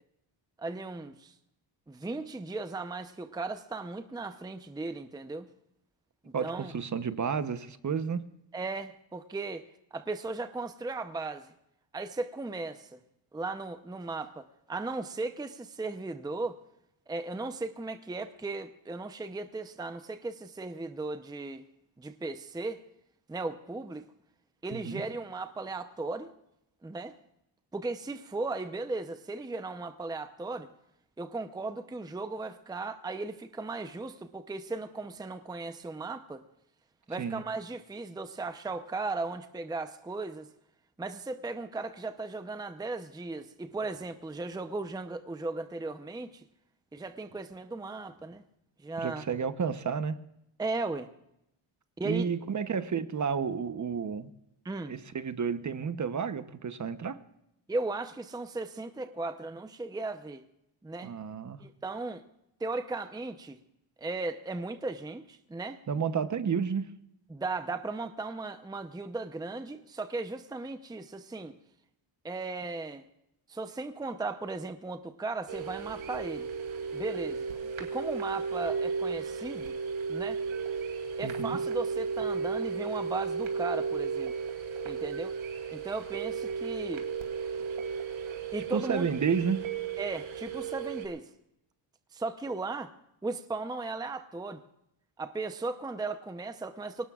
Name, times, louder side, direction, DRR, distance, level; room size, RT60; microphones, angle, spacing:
voice 1, 0.6-1.3 1.9-5.5 6.4-6.7 8.5-9.7 9.9-11.5 11.9-13.0 13.3-16.6 17.1-21.7 22.0-22.8 23.3-24.0 24.6-26.3 26.8-27.1 27.7-30.7 31.2-36.4 37.1-40.5 41.0-46.4 46.9-48.4 48.8-49.2 50.6-51.1 52.0-52.3 54.6-55.0 57.7-60.4 60.8-61.1 61.6-62.2 62.6-63.6 64.0-65.8 67.3-71.6 72.2-73.0 73.5-76.5 76.9-77.5 77.8-79.8 80.1-80.4 81.2-84.3 84.8-85.3 85.7-87.0 88.5-89.1 90.0-91.3 92.1-92.9 93.2-94.6 95.2-97.0, right 3 dB, 10° right, 8 dB, 0.7 m, -36 dB
voice 2, 6.3-8.2 24.7-25.0 37.2-37.4 49.0-50.2 52.0-54.3 54.9-57.2 61.0-61.6 65.9-66.9 81.2-81.6 88.7-89.7, right 6 dB, 35° right, 11 dB, 0.9 m, -31 dB
sound 1, 75.5-91.1, right 5 dB, 75° right, 2.9 m, -34 dB
24.0 x 18.5 x 2.4 m, 0.81 s
cardioid pair, 125°, 48 cm